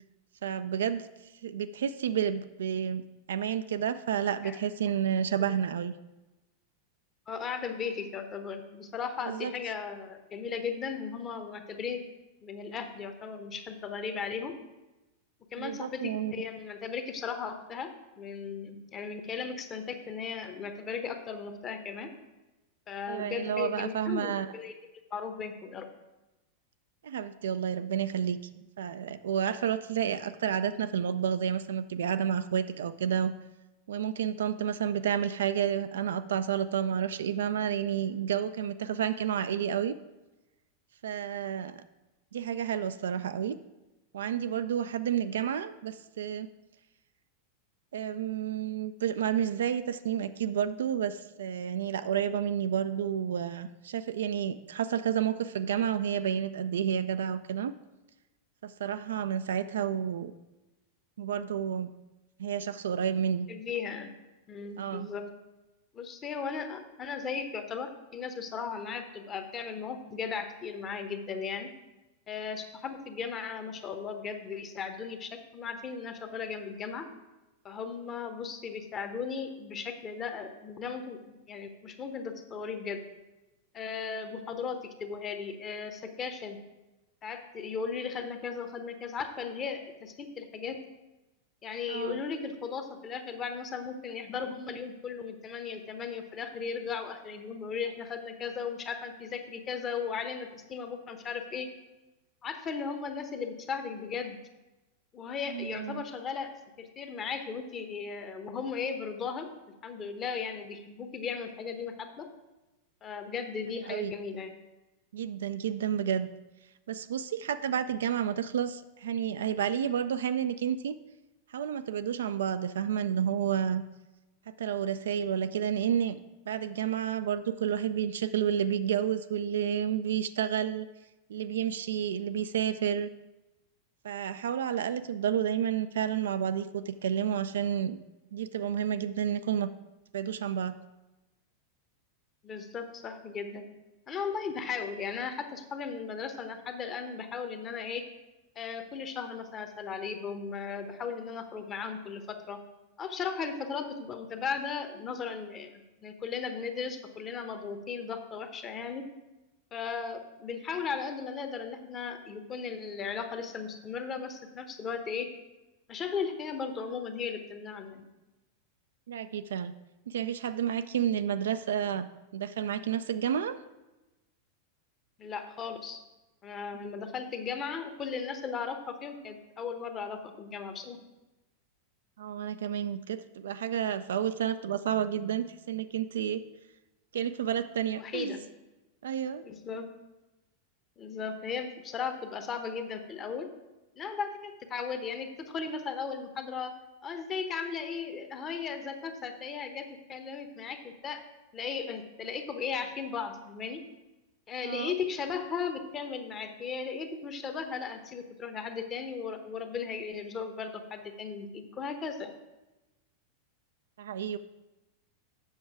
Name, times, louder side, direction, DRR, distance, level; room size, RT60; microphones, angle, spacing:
voice 1, 0.4-1.1 1.4-5.9 9.3-9.5 15.6-16.3 23.1-24.5 27.0-33.3 33.9-40.0 41.0-41.8 42.3-43.6 44.1-46.5 47.9-57.7 58.6-60.3 61.2-61.9 62.4-63.5 64.8-65.1 91.9-92.2 105.5-106.0 113.9-114.1 115.1-116.3 116.9-121.0 121.5-123.8 124.5-126.2 126.5-130.9 131.3-133.1 134.0-138.0 138.3-139.7 140.1-140.8 169.1-169.7 170.1-172.1 172.3-173.6 176.7-176.9 182.2-186.4 187.1-188.4 189.0-189.4 204.6-204.9 214.0-214.4, right 9 dB, 65° right, 12 dB, 0.3 m, -30 dB
voice 2, 7.3-12.0 12.4-14.5 15.5-17.9 18.2-22.1 22.9-24.7 25.1-25.9 63.5-64.1 64.5-65.3 65.9-71.7 72.3-77.1 77.6-83.0 83.7-86.6 87.2-90.8 91.6-101.7 102.4-104.4 105.1-106.5 106.8-109.5 109.8-112.3 113.0-114.5 142.4-143.6 144.1-148.0 148.6-152.6 153.0-155.7 156.0-159.1 159.7-165.3 165.9-168.0 175.2-176.0 176.4-181.0 188.0-188.4 189.4-189.9 191.0-193.5 194.0-196.7 197.0-201.2 201.5-203.8 204.5-212.3, left 6 dB, 25° left, 7 dB, 0.9 m, -36 dB
8.1 x 6.1 x 4.7 m, 1.0 s
figure-of-eight pair, 90°, 0 cm